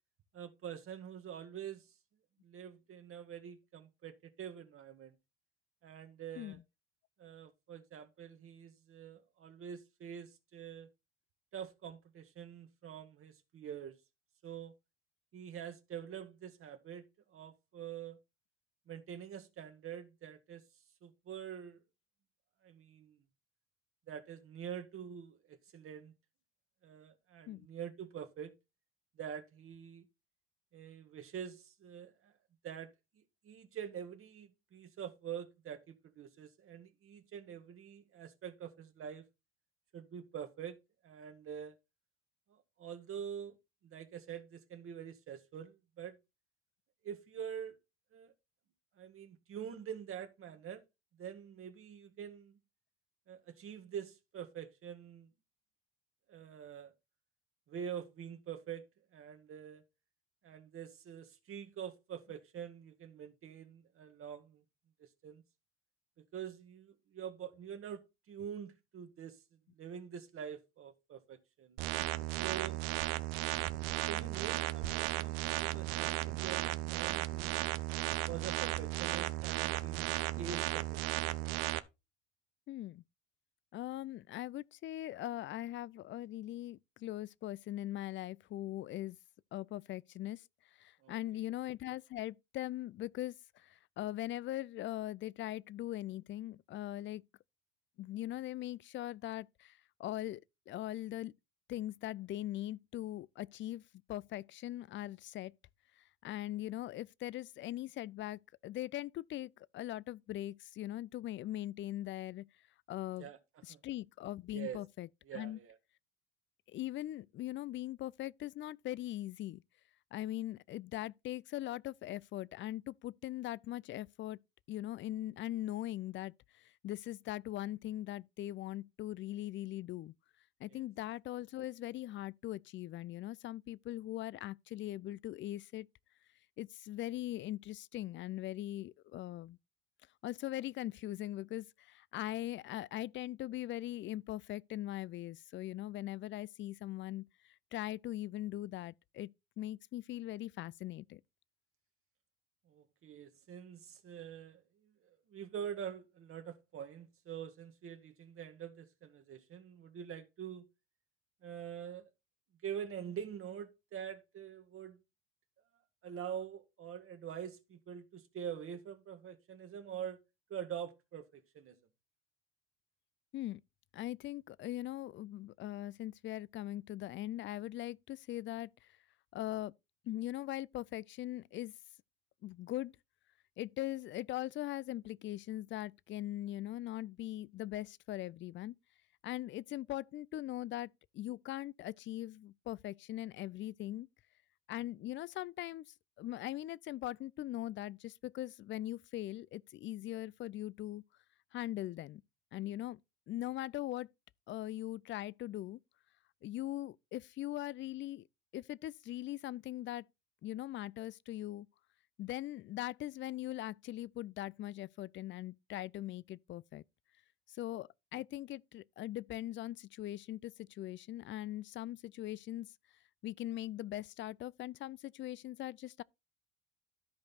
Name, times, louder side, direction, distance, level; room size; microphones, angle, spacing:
voice 1, 0.3-2.0 2.4-5.1 5.8-6.6 7.2-10.9 11.5-14.0 14.4-14.7 15.3-18.2 18.9-20.6 21.0-21.8 22.6-23.2 24.1-26.1 26.8-28.5 29.2-30.0 30.7-32.3 32.6-32.9 33.4-39.3 39.9-40.8 41.0-41.7 42.5-43.6 43.8-46.2 47.0-47.8 48.1-48.3 49.0-50.8 51.2-52.6 53.3-55.3 56.3-56.9 57.7-58.9 59.1-59.8 60.4-64.6 65.0-65.4 66.2-69.4 69.8-71.8 72.4-72.8 73.6-77.7 78.3-81.0 91.0-91.5 113.2-113.4 113.7-113.8 114.5-114.8 115.3-115.8 130.7-130.8 152.7-160.6 161.4-162.1 162.6-165.0 166.0-170.2 170.5-171.8, right 8 dB, 45° right, 1.4 m, -45 dB
sound 1, 71.8-81.8, right 18 dB, 75° right, 0.8 m, -35 dB
voice 2, 82.7-83.0 83.7-89.2 89.5-90.4 90.8-97.2 98.0-101.3 101.7-103.8 104.1-105.5 106.2-112.5 112.9-113.3 113.7-115.6 116.7-119.6 120.1-124.4 124.7-130.1 130.6-135.9 136.6-139.6 140.2-151.2 173.3-173.6 173.9-178.9 179.3-179.7 180.0-181.7 182.4-182.9 183.6-188.8 189.2-190.9 191.1-194.1 194.7-201.0 201.5-202.2 202.5-203.0 203.3-204.1 204.5-205.8 206.4-208.3 208.5-210.0 210.4-211.7 212.2-216.8 217.5-222.7 223.2-226.0, left 14 dB, 40° left, 0.5 m, -41 dB
13.0 x 5.1 x 4.2 m
hypercardioid pair, 65°, 30 cm